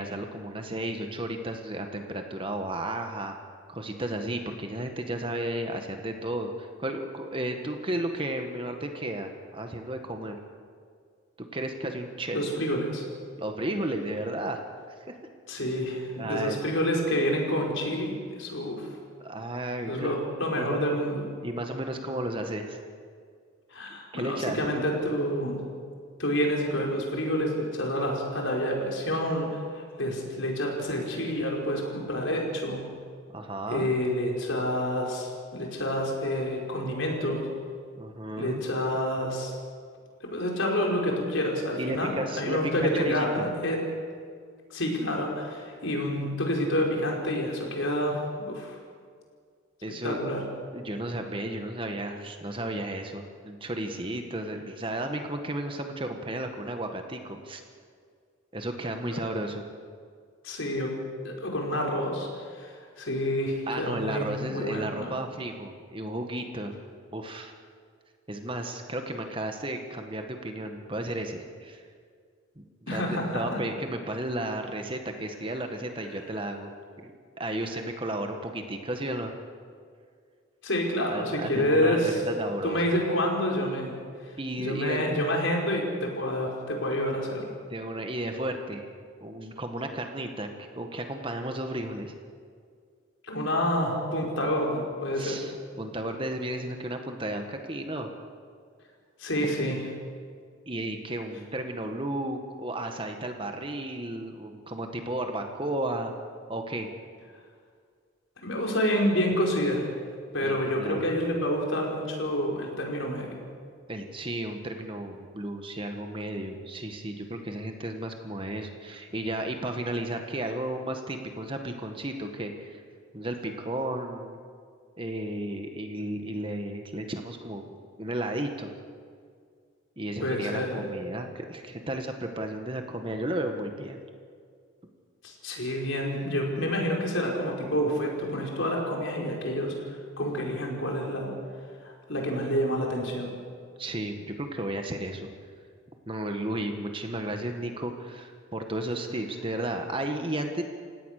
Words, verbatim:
hacerlo como unas seis, ocho horitas a temperatura baja, cositas así, porque esa gente ya sabe hacer de todo. ¿Cuál- cu- eh, ¿tú qué es lo que mejor te queda haciendo de comer? Tú que eres casi un chef. Los frijoles. Los frijoles, de verdad. Sí, de esos Ay, frijoles que vienen con chili, eso, uf, ay, eso es pero, lo, lo mejor del mundo. y más o menos cómo los haces. ¿Qué le Bueno, echas? básicamente tú, tú vienes y coges los frijoles, le echas a, las- a la olla de presión, les- le echas el chili, ya lo puedes comprar hecho, Ajá, eh, le echas, le echas eh, condimentos, le ajá. echas, le puedes echar lo, lo que tú quieras. Al Y le final, a picas, mí le me gusta que picas choricito. tenga, eh, sí, claro, y un toquecito de picante y eso queda, uf, Eso, espectacular. yo no sabía, yo no sabía, no sabía eso. Un choricito, o sea, ¿sabes? A mí como que me gusta mucho acompañarlo con un aguacatico. Eso queda muy sabroso. Sí, o, o con un arroz, sí, Ah, queda no, el arroz muy, es, muy el arroz va bueno. fijo. Y un juguito. Uf. Es más, creo que me acabaste de cambiar de opinión. Puede ser ese. Date- Te voy a pedir que me pases la receta, que escribas la receta y yo te la hago. Ahí usted me colabora un poquitico, ¿sí o no? Sí, claro, Ha- si Hacemos una receta quieres, tú me sabrosa. dices cuándo, yo me, Y, yo y me, yo me agendo y te puedo, te puedo ayudar a hacerlo. de una, y de fuerte, un- como una carnita, que- con que acompañamos los frijoles. Como una punta gorda, puede ser. Punta Gorda es- viene siendo que una punta de anca aquí, ¿no? Sí, sí. Y, que un término blue, o asadita al barril, un- como tipo barbacoa, o qué. Me gusta bien, bien cocida, pero Bien, yo creo que a ya. ellos les va a gustar mucho el término medio. El, sí, un término blue, sí, algo medio. Sí, sí, yo creo que esa gente es más como de eso. Y ya, y para finalizar, ¿qué? Algo más típico, un salpiconcito, ¿qué? Un salpicón, eh, y, y le, le echamos como un heladito. Y esa Puede sería la ser. comida. ¿Qué, qué tal esa preparación de esa comida? Yo lo veo muy bien. Sí, bien. Yo me imagino que será como tipo buffet. Tú pones todas las comidas y ya que ellos como que elijan cuál es la, la que más le llama la atención. Sí, yo creo que voy a hacer eso. No, Luis, muchísimas gracias, Nico, por todos esos tips, de verdad. Ay, y antes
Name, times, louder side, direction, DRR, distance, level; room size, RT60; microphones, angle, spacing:
voice 1, 0.0-3.4 3.7-10.4 11.5-12.4 13.4-14.6 15.0-15.2 16.1-16.7 19.2-20.2 20.6-20.8 21.4-22.8 24.1-24.6 33.3-33.9 37.9-38.6 41.8-43.5 49.8-50.3 50.7-57.6 58.5-59.6 63.7-66.7 67.1-67.5 68.3-71.8 72.5-76.7 77.0-77.1 77.4-79.3 81.1-82.8 84.4-85.1 87.7-88.9 89.2-90.5 90.8-92.1 95.2-98.1 100.7-106.1 106.5-106.9 110.4-111.1 113.9-122.8 123.1-124.4 125.0-128.7 130.0-134.0 143.8-145.3 146.1-150.6, right 1 dB, 25° right, 5 dB, 1.7 m, -33 dB
voice 2, 12.3-13.1 15.5-18.9 19.9-21.2 23.7-25.6 26.2-32.8 33.7-37.5 38.4-39.5 40.2-43.8 44.7-48.8 50.0-50.4 60.4-61.0 61.2-65.1 72.9-73.6 80.6-82.2 82.6-83.9 84.3-87.5 93.2-95.4 99.2-99.8 108.4-109.9 110.3-113.3 130.2-130.8 135.2-141.3 141.8-143.3, equal, 75° left, 0 dB, 4.9 m, -28 dB
29.0 x 17.0 x 6.7 m, 2.1 s
head